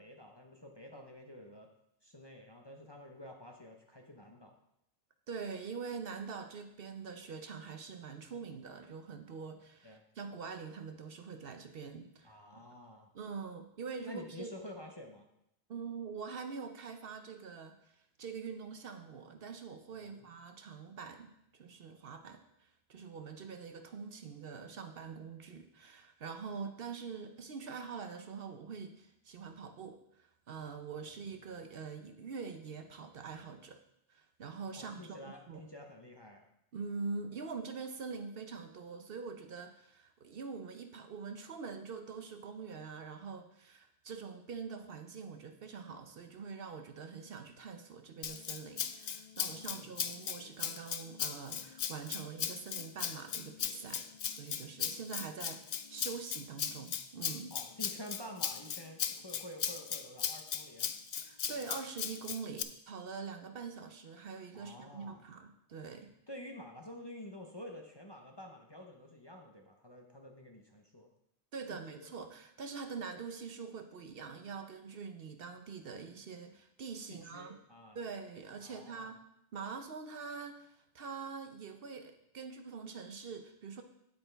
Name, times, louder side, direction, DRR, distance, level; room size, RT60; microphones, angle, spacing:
voice 1, 0.0-1.7 2.0-4.6 9.8-10.0 12.2-13.1 14.1-15.3 19.9-20.3 34.7-36.5 49.4-50.0 57.5-60.9 64.5-65.3 66.3-71.1 71.7-72.1 77.1-78.0 78.6-79.1, left 1 dB, 25° left, 2 dB, 0.7 m, -50 dB
voice 2, 5.3-12.6 13.1-14.5 15.7-33.8 34.1-35.6 36.7-57.6 61.2-66.1 71.5-77.6 77.9-79.2 79.5-83.8, right 5 dB, 60° right, 7 dB, 0.8 m, -44 dB
Rattle (instrument), 48.2-62.6, left 8 dB, 60° left, 0.4 m, -38 dB
9.5 x 8.4 x 3.4 m, 0.77 s
omnidirectional pair, 1.2 m